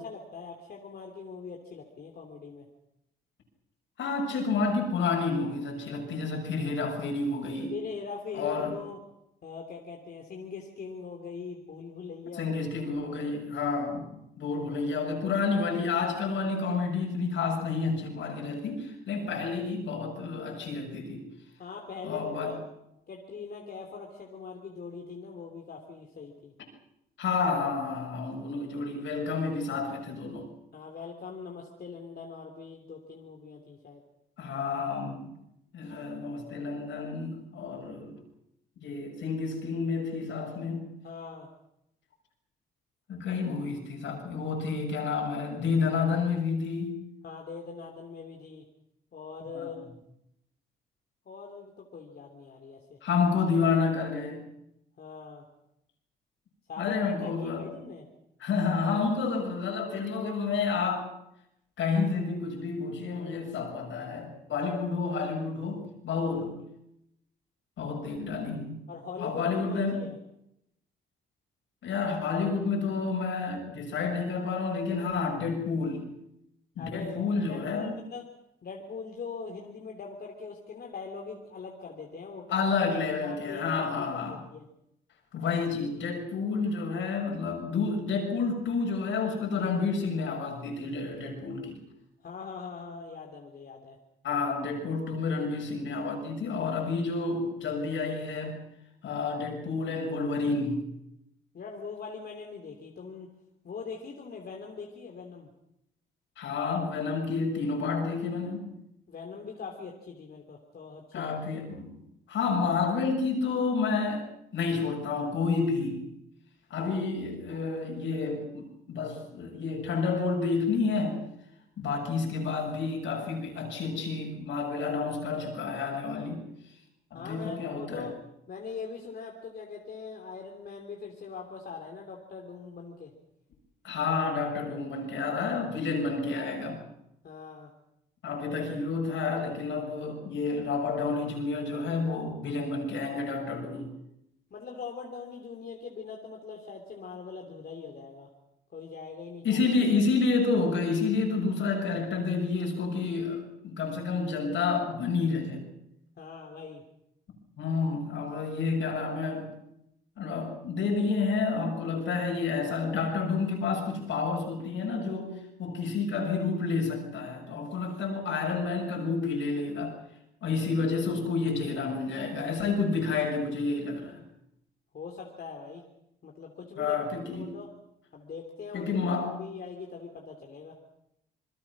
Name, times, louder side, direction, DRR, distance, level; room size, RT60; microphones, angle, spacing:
voice 1, 0.0-2.7 7.7-9.0 9.4-12.5 21.6-22.6 23.1-26.5 30.7-34.0 41.0-41.5 47.2-48.7 49.1-49.8 51.3-53.0 55.0-55.5 56.7-58.0 68.9-70.2 76.8-78.2 78.6-82.6 83.2-84.7 92.2-94.0 101.5-103.3 103.6-105.5 109.1-111.3 127.1-128.1 128.5-133.1 137.2-137.7 144.5-148.3 148.7-149.6 156.2-156.8 174.9-175.8 176.2-177.7 178.1-178.9 179.4-180.7, left 5 dB, 50° left, 1 dB, 3.2 m, -42 dB
voice 2, 4.0-7.7 8.3-8.7 12.4-21.3 22.0-22.6 27.2-30.5 34.4-35.3 35.7-38.2 38.8-40.9 43.1-47.0 49.5-49.7 53.0-54.4 56.8-57.7 58.4-61.1 61.8-66.6 67.8-68.8 69.2-70.0 71.8-76.0 76.8-77.9 82.5-84.4 85.3-91.8 94.2-98.6 99.0-100.8 106.4-108.7 111.1-111.9 112.3-114.2 114.5-116.1 116.7-121.2 121.8-126.4 127.1-128.1 133.8-136.8 138.2-143.9 149.4-155.6 157.6-159.5 160.2-165.3 165.6-169.9 170.4-174.2 176.8-177.5 178.7-179.4, left 4 dB, 75° left, 2 dB, 6.8 m, -30 dB
27.5 x 21.0 x 6.2 m, 0.81 s
cardioid pair, 90°, 20 cm